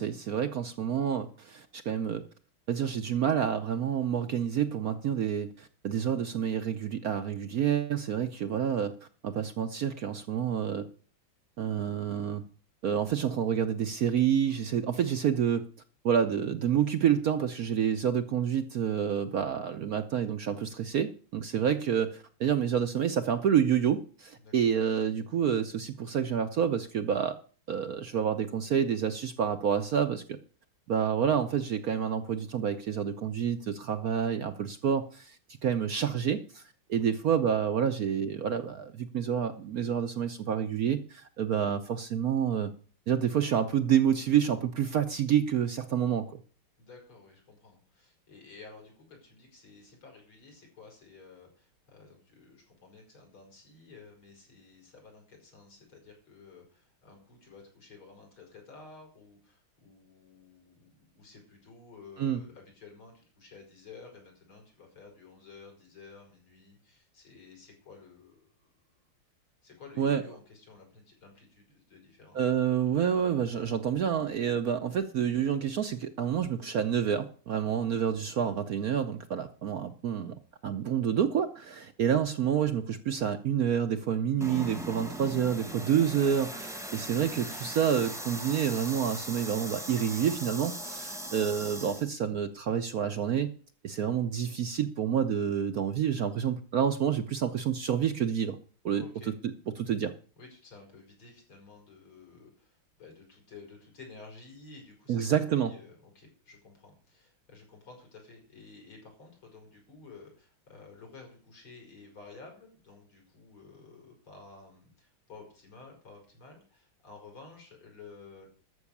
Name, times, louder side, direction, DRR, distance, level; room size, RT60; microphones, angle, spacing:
voice 1, 0.0-2.2 2.7-8.9 9.2-10.9 11.6-12.4 12.8-15.7 16.0-27.4 27.7-30.4 30.9-35.4 35.6-36.6 36.9-42.7 43.1-46.3 62.2-62.4 70.0-70.2 72.3-80.3 80.6-93.5 93.8-98.6 98.8-99.0 99.8-100.1 105.1-105.7, right 8 dB, 60° right, 9 dB, 1.0 m, -28 dB
voice 2, 46.8-68.7 69.6-72.4 98.9-99.3 100.4-118.5, left 4 dB, 80° left, 1 dB, 5.9 m, -52 dB
sound 1, 84.4-92.1, right 1 dB, ahead, 1.0 m, -39 dB
13.0 x 6.4 x 8.4 m, 0.41 s
omnidirectional pair, 2.2 m